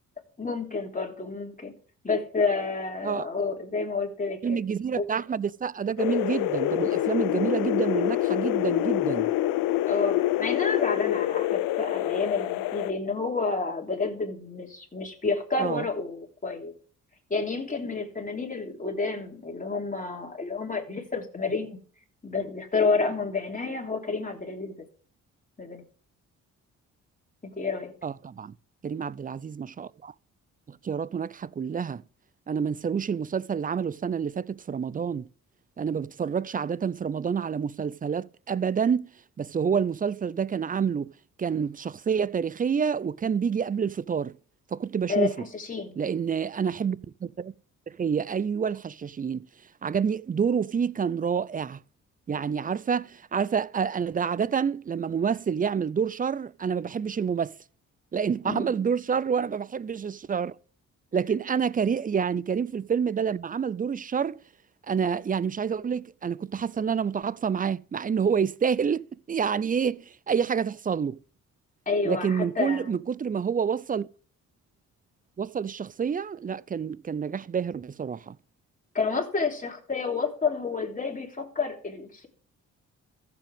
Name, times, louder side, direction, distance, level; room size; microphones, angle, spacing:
voice 1, 0.4-1.7 2.0-4.6 5.0-5.1 9.8-16.7 17.3-21.8 22.2-24.9 25.6-25.8 27.4-27.9 45.1-45.9 58.4-58.7 71.9-73.0 78.9-82.3, left 4 dB, 25° left, 3.2 m, -29 dB
voice 2, 4.4-9.3 15.6-15.9 28.0-28.5 28.8-30.1 30.7-32.0 32.5-35.3 35.8-39.1 39.4-41.1 41.4-44.4 44.7-45.3 46.0-47.5 47.9-49.5 49.8-51.8 52.3-57.5 58.1-60.5 61.1-64.4 64.9-71.2 72.1-74.1 75.4-78.4, right 7 dB, 25° right, 0.4 m, -28 dB
sound 1, 6.0-12.9, left 15 dB, 85° left, 0.6 m, -26 dB
14.5 x 7.7 x 3.6 m
cardioid pair, 70°, 32 cm